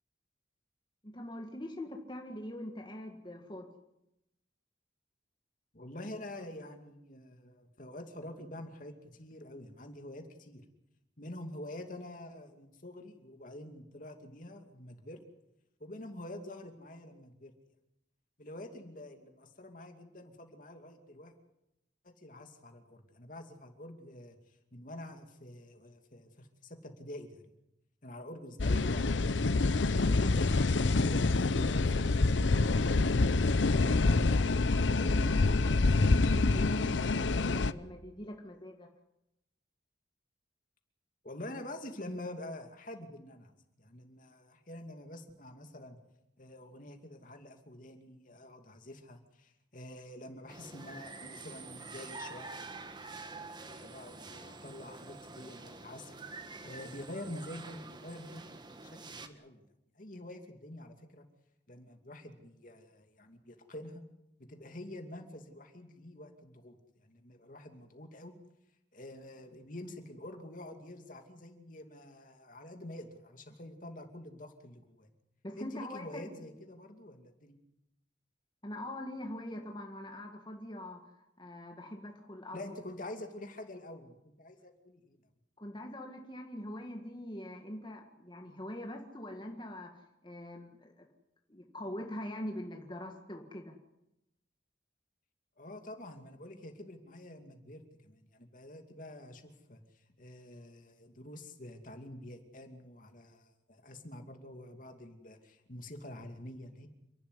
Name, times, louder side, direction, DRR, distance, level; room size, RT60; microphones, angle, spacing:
voice 1, 1.0-3.7 33.7-38.9 75.4-76.2 78.6-81.0 81.4-82.7 85.6-89.9 90.2-91.1 91.5-93.8, left 1 dB, 25° left, 2 dB, 1.9 m, -43 dB
voice 2, 5.7-10.6 11.2-15.2 15.8-17.5 18.4-21.3 22.0-27.5 28.0-32.1 41.2-43.5 43.8-46.0 46.4-52.5 53.7-56.2 56.6-59.6 59.9-61.3 61.7-64.0 64.4-68.4 68.9-75.1 75.6-77.6 82.5-85.2 95.6-106.9, left 1 dB, 45° left, 5 dB, 2.5 m, -47 dB
sound 1, 28.6-37.7, left 3 dB, 85° left, 0.8 m, -27 dB
sound 2, 50.5-59.3, right 3 dB, 25° right, 1.5 m, -47 dB
29.0 x 12.0 x 9.8 m, 0.88 s
head